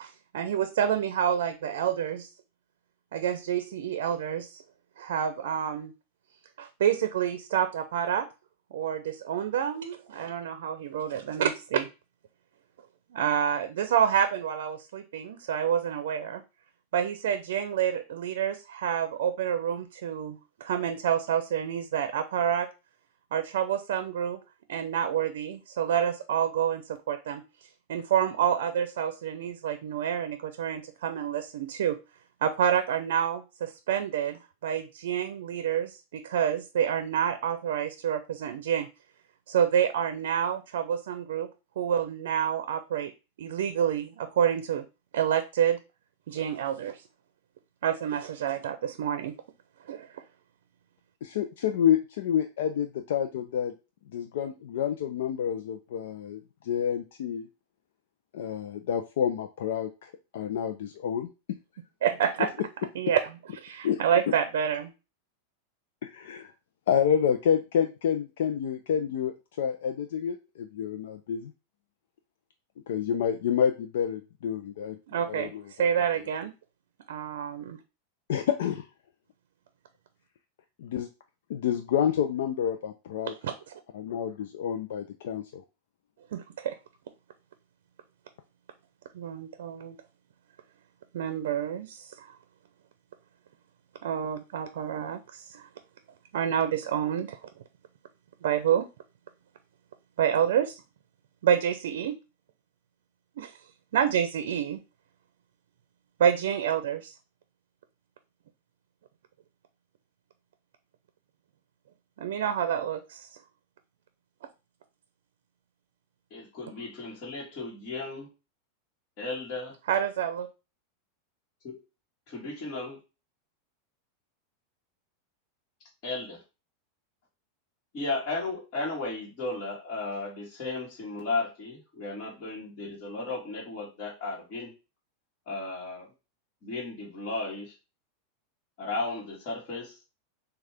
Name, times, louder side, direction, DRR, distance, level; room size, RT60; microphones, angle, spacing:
voice 1, 0.0-2.3 3.1-4.6 5.0-5.9 6.6-8.3 8.7-11.9 13.1-16.4 16.9-22.7 23.3-24.4 24.7-27.4 27.9-32.0 32.4-38.9 39.5-41.5 41.8-43.1 43.4-44.8 45.1-45.8 46.3-47.0 47.8-49.4 49.9-50.1 62.0-62.5 62.9-63.2 63.6-64.9 75.1-76.5 77.1-77.8 83.3-83.5 86.3-86.7 89.1-90.0 91.1-92.3 94.0-95.7 96.3-97.4 98.4-98.9 100.2-100.8 101.4-102.2 103.4-103.5 103.9-104.8 106.2-107.1 112.2-113.3 119.9-120.5, right 9 dB, 80° right, 9 dB, 0.5 m, -28 dB
voice 2, 51.2-53.7 54.1-56.4 56.7-57.5 58.3-61.3 63.8-64.0 66.0-66.5 66.9-71.5 72.9-74.9 75.3-75.6 78.3-78.8 80.8-81.1 81.5-83.3 83.9-85.6, left 8 dB, 70° left, 5 dB, 0.5 m, -28 dB
voice 3, 116.3-118.3 119.2-119.8 121.6-121.8 122.3-123.0 126.0-126.4 127.9-134.7 135.5-136.1 136.6-137.8 138.8-140.0, left 3 dB, 30° left, -5 dB, 1.7 m, -34 dB
6.4 x 2.4 x 3.4 m, 0.29 s
supercardioid pair, 170°, 0 cm